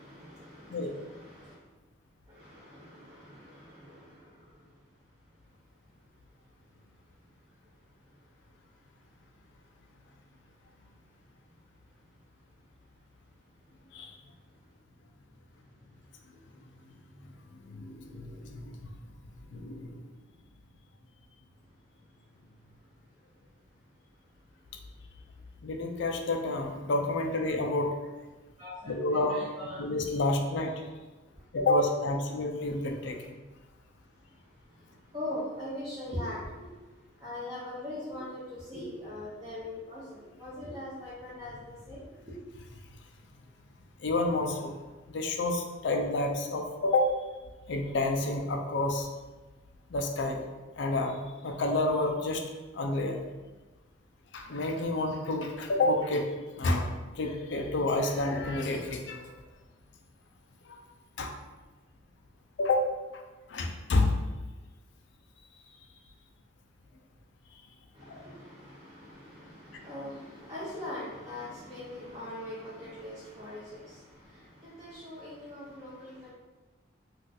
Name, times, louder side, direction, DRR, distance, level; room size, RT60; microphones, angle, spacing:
voice 1, 0.0-1.5 2.3-4.3 28.6-29.8 35.1-36.7 37.2-42.1 67.9-76.3, left 1 dB, 20° right, -10 dB, 0.7 m, -41 dB
voice 2, 17.7-18.9 19.5-19.9 25.6-27.9 28.9-29.3 29.8-30.8 31.5-33.4 44.0-44.7 45.1-47.1 47.7-49.1 49.9-50.4 50.8-51.2 51.4-52.4 52.7-53.2 54.3-56.3 56.6-59.3 61.2-61.3 62.6-62.8 63.1-63.2 63.5-64.2 68.1-68.2, left 2 dB, 70° left, 3 dB, 0.4 m, -29 dB
2.4 x 2.4 x 4.0 m, 1.2 s
head